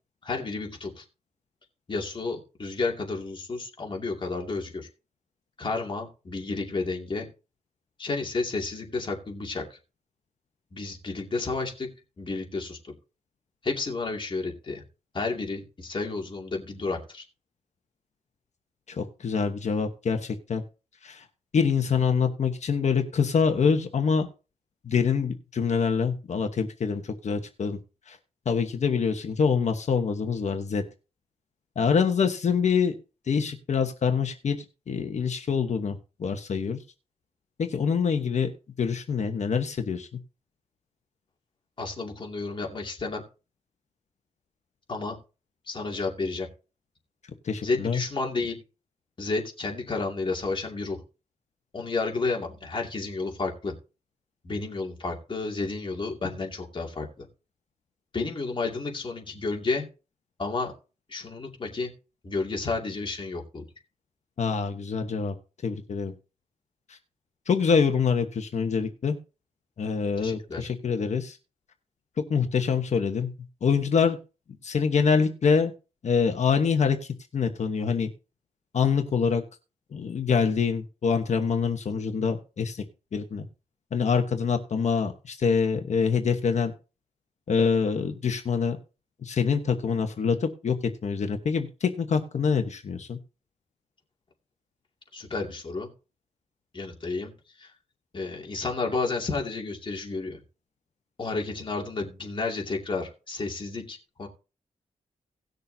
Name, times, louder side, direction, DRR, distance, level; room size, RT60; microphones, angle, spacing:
voice 1, 0.2-1.0 1.9-4.9 5.6-7.3 8.0-9.6 10.7-11.9 12.2-12.9 13.6-14.8 15.1-17.3 41.8-43.2 44.9-45.2 45.7-46.5 47.6-48.6 49.2-51.0 51.7-53.7 54.4-57.3 58.1-59.9 60.4-60.7 61.1-61.9 62.2-63.6 70.2-70.7 95.1-95.9 96.7-97.3 97.6-97.7 98.1-100.4 101.2-104.3, left 3 dB, 35° left, 0 dB, 2.5 m, -31 dB
voice 2, 18.9-20.6 21.0-21.2 21.5-24.3 24.8-27.8 28.1-28.2 28.4-30.8 31.8-32.9 33.3-34.6 34.9-36.8 37.6-38.5 38.8-40.1 47.4-48.0 64.4-65.3 65.6-66.1 66.9-67.0 67.5-69.1 69.8-71.4 72.3-73.3 73.6-74.2 74.6-75.7 76.0-77.0 77.3-78.1 78.7-79.4 79.9-82.8 83.1-83.5 83.9-86.7 87.5-88.8 89.2-90.7 91.0-93.2, left 6 dB, 55° left, 5 dB, 1.1 m, -25 dB
18.5 x 6.6 x 2.8 m, 0.32 s
wide cardioid pair, 110°, 14 cm